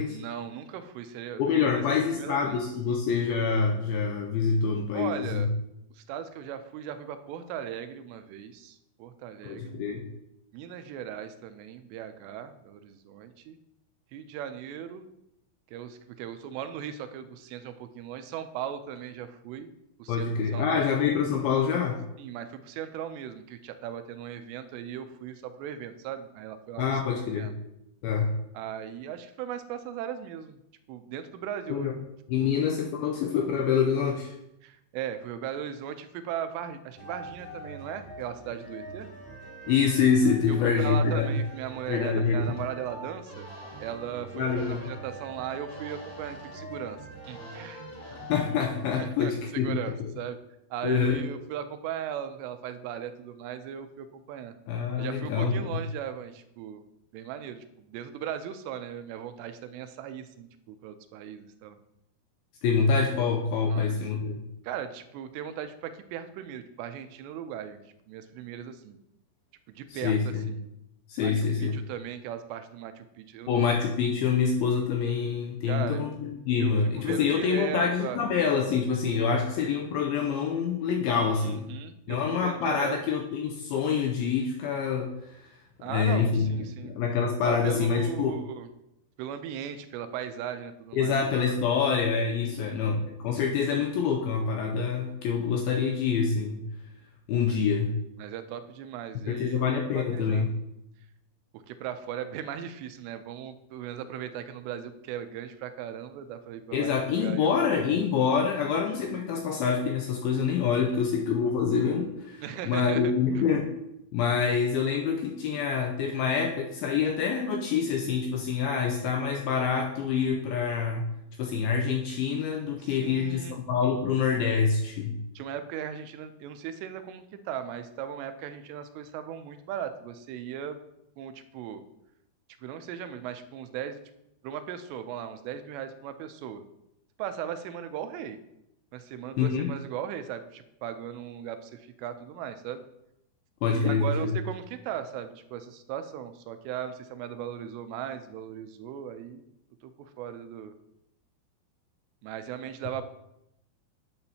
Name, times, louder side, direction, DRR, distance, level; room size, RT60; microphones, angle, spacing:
voice 1, 0.1-2.6 4.9-5.6 6.0-9.8 10.5-13.6 14.1-15.0 15.7-19.7 20.0-21.0 22.2-27.0 27.4-27.5 28.5-30.6 30.9-31.9 32.3-32.5 34.6-39.1 40.5-43.5 43.8-47.0 47.3-47.9 49.0-50.4 50.7-54.5 55.0-56.8 57.1-61.8 63.7-64.0 64.6-67.8 68.1-69.0 69.7-70.2 70.5-70.6 71.2-73.5 75.7-76.1 76.6-78.2 81.2-83.0 85.8-86.9 87.5-88.7 89.2-91.2 92.4-93.1 97.5-97.7 98.2-99.6 99.9-100.4 101.5-107.5 112.4-113.0 113.4-113.5 122.8-123.6 125.4-130.8 131.2-131.8 132.6-134.0 134.4-136.6 137.2-138.4 138.9-142.8 143.7-149.4 149.8-150.7 152.2-153.1, right 9 dB, 85° right, 9 dB, 2.8 m, -38 dB
voice 2, 1.4-5.5 9.4-10.1 20.1-22.0 26.8-27.5 28.0-28.4 31.7-31.9 32.3-34.3 39.7-41.4 41.9-42.5 44.3-44.9 48.3-49.7 50.8-51.2 54.7-55.8 62.6-64.4 69.9-70.5 71.1-71.8 73.5-81.7 82.1-85.1 85.9-86.5 86.8-88.3 90.9-96.6 97.3-98.0 99.3-100.5 106.7-113.7 114.1-121.1 121.4-125.2 139.4-139.7 143.6-144.3, left 6 dB, 85° left, 2 dB, 2.2 m, -26 dB
sound 1, 36.9-48.8, right 1 dB, 25° left, 1.5 m, -44 dB
sound 2, 42.6-42.7 43.2-43.9 44.6-45.0 45.7-46.6 47.2-48.5, left 1 dB, 45° left, 1.1 m, -48 dB
10.5 x 6.8 x 2.8 m, 0.83 s
omnidirectional pair, 4.9 m